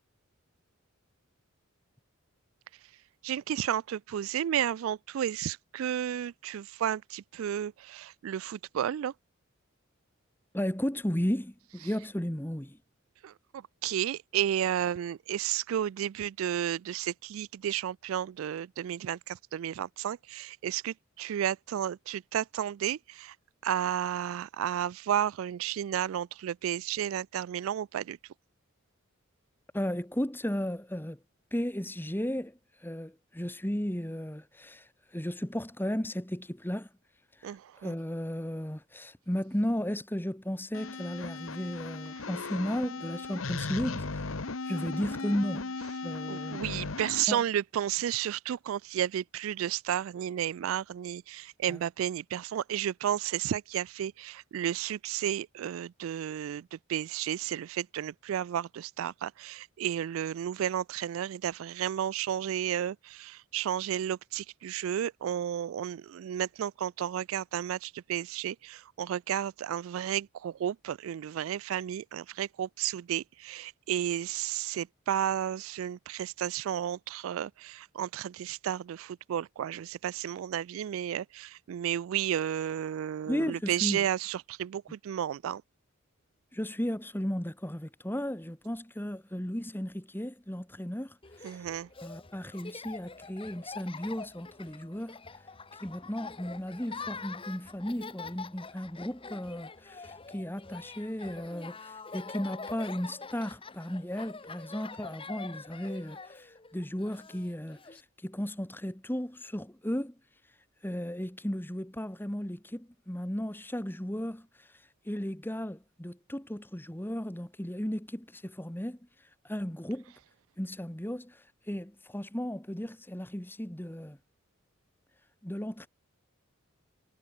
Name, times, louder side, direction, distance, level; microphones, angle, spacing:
voice 1, 3.2-9.1 13.2-23.4 23.6-28.2 37.4-37.9 46.3-85.6 91.4-91.9, right 10 dB, 75° right, 0.3 m, -32 dB
voice 2, 10.5-12.8 29.7-31.2 31.5-36.9 37.4-45.7 46.0-46.6 47.3-47.4 51.7-51.8 83.3-84.1 86.5-91.7 92.0-95.2 95.8-110.2 110.8-114.7 115.0-119.0 119.4-120.1 120.6-124.2 125.4-125.9, equal, 10° left, 1.5 m, -35 dB
sound 1, 40.7-47.2, left 3 dB, 75° left, 1.2 m, -37 dB
Laughter, 91.2-108.0, left 4 dB, 25° left, 1.2 m, -45 dB
head